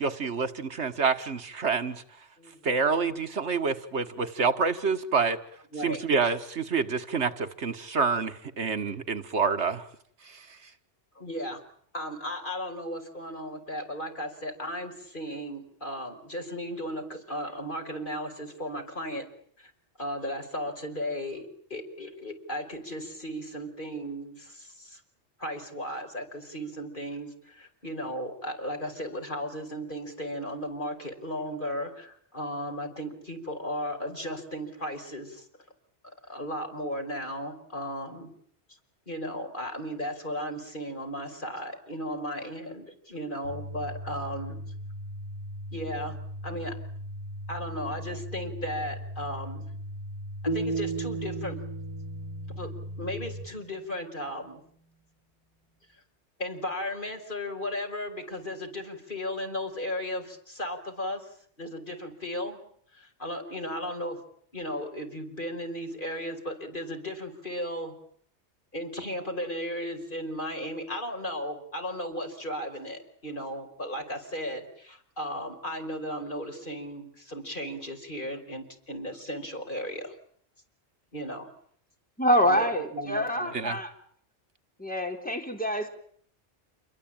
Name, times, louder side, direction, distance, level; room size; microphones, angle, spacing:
voice 1, 0.0-2.0 2.6-5.4 5.8-9.8 10.3-10.4 83.5-83.8, right 5 dB, 75° right, 1.8 m, -27 dB
voice 2, 5.7-6.0 11.2-11.6 11.9-19.2 19.6-19.7 20.0-25.0 25.4-35.5 36.3-38.3 39.1-44.6 45.7-46.2 46.4-46.8 47.5-49.6 50.4-51.6 52.6-52.7 53.0-54.6 56.4-61.2 61.6-62.6 62.9-64.2 64.5-68.0 68.7-80.1 81.1-81.5 82.4-83.5, equal, 45° left, 5.4 m, -35 dB
sound 1, 43.4-53.4, equal, 70° left, 3.0 m, -39 dB
sound 2, 50.5-53.6, right 3 dB, 30° left, 4.3 m, -35 dB
voice 3, 82.2-83.9 84.8-85.9, equal, 5° left, 3.9 m, -26 dB
28.5 x 22.5 x 8.9 m
omnidirectional pair, 1.2 m